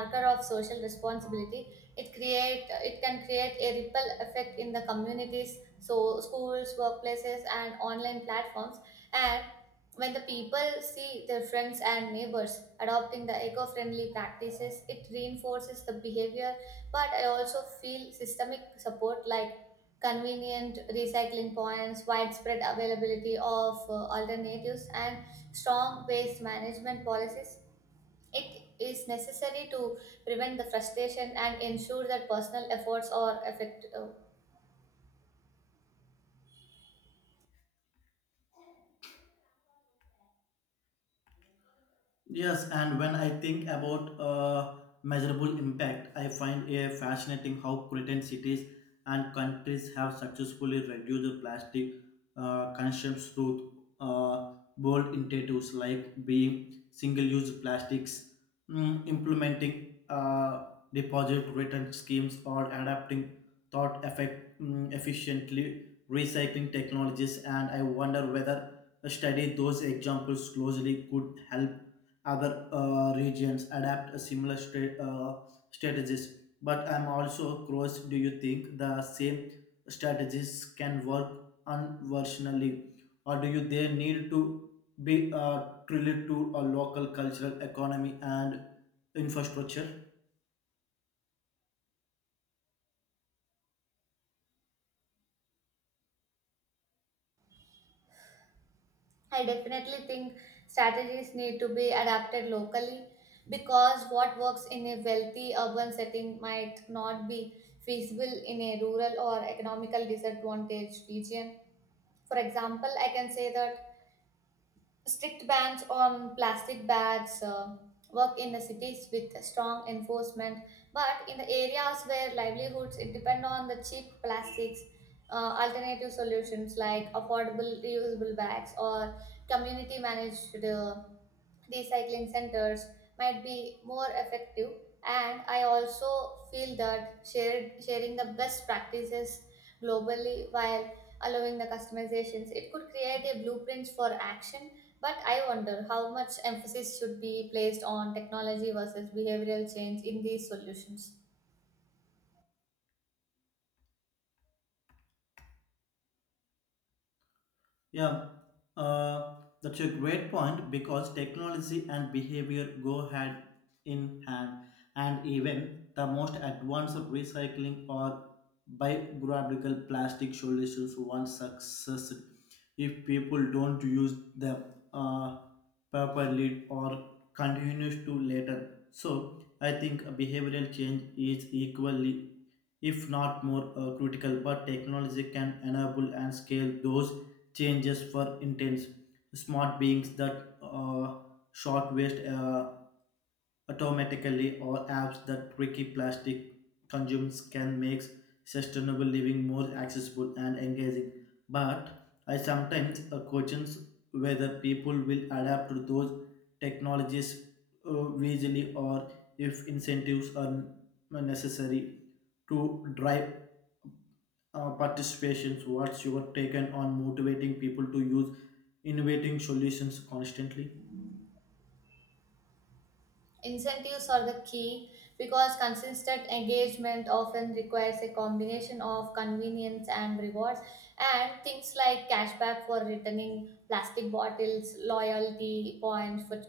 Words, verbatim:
marker of social responsibility. It create it can create a ripple effect in the communities, so schools, workplaces, and online platforms. And when the people see their friends and neighbors adopting the eco-friendly practices, it reinforces the behavior. But I also feel systemic support like convenient recycling points, widespread availability of uh, alternatives, and strong waste management policies, it is necessary to prevent the frustration and ensure that personal efforts are effective. Yes, and when I think about uh, measurable impact, I find it fascinating how Britain cities and countries have successfully reduced plastic uh, consumption through uh, bold initiatives like being single-use plastics, mm, implementing uh, deposit return schemes, or adapting thought effect mm, efficiently recycling technologies. And I wonder whether a study those examples closely could help other uh, regions adapt a similar stra- uh, strategies. But I'm also curious, do you think the same strategies can work unversionally, or do you they need to be uh, related to a local cultural economy and infrastructure? I definitely think strategies need to be adapted locally because what works in a wealthy urban setting might not be feasible in a rural or economical disadvantaged region. For example, I can say that strict bans on plastic bags uh, work in the cities with strong enforcement, but in the areas where livelihoods it depend on the cheap plastics, uh, alternative solutions like affordable reusable bags or community managed uh, recycling centers might be more effective. And I also feel that shared, sharing the best practices globally while allowing the customizations, it could create a blueprint for action. But I wonder how much emphasis should be placed on technology versus behavioral change in these solutions. Yeah, uh, that's a great point because technology and behavior go hand in hand, and even the most advanced recycling or biodegradable plastic solutions won't success if people don't use them uh, properly or continues to later. So I think a behavioral change is equally, if not more, uh, critical. But technology can enable and scale those changes for intense smart beings that uh, short waste uh, automatically, or apps that tricky plastic consumes can make sustainable living more accessible and engaging. But I sometimes uh, questions whether people will adapt to those technologies uh, easily, or if incentives are necessary to drive uh, participations. What's your take on motivating people to use innovating solutions constantly? Incentives are the key because consistent engagement often requires a combination of convenience and rewards, and things like cashback for returning plastic bottles, loyalty points for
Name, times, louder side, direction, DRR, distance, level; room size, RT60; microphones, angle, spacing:
voice 1, 0.0-9.4 10.0-19.5 20.0-27.5 28.3-34.1 98.1-98.3 99.3-107.5 107.9-111.5 112.3-113.7 115.1-117.8 118.1-124.8 125.3-131.0 131.7-132.9 133.2-134.7 135.0-140.9 141.2-144.7 145.0-151.1 220.8-221.3 223.4-236.4, right 4 dB, 20° right, 9 dB, 0.3 m, -33 dB
voice 2, 42.3-44.8 45.0-48.7 49.1-51.9 52.4-53.7 54.0-54.5 54.8-56.7 57.0-58.2 58.7-59.8 60.1-60.7 60.9-63.3 63.7-65.8 66.1-68.7 69.0-71.8 72.2-75.4 75.8-76.3 76.6-79.5 79.9-81.3 81.7-82.8 83.3-84.6 85.0-88.6 89.1-89.9 157.9-158.3 158.8-159.4 159.6-163.4 163.9-164.6 165.0-168.3 168.7-172.2 172.8-174.7 174.9-175.4 175.9-177.0 177.3-178.6 178.9-182.2 182.8-187.2 187.5-188.9 189.3-191.2 191.5-192.8 193.7-196.4 196.9-198.1 198.5-201.1 201.5-201.9 202.3-203.8 204.1-206.2 206.6-207.4 207.8-209.1 209.4-210.7 211.1-211.9 212.5-213.3 213.8-213.9 214.5-218.4 218.8-220.7, left 7 dB, 50° left, 7 dB, 0.4 m, -33 dB
2.5 x 2.5 x 2.6 m, 0.67 s
hypercardioid pair, 65°, 15 cm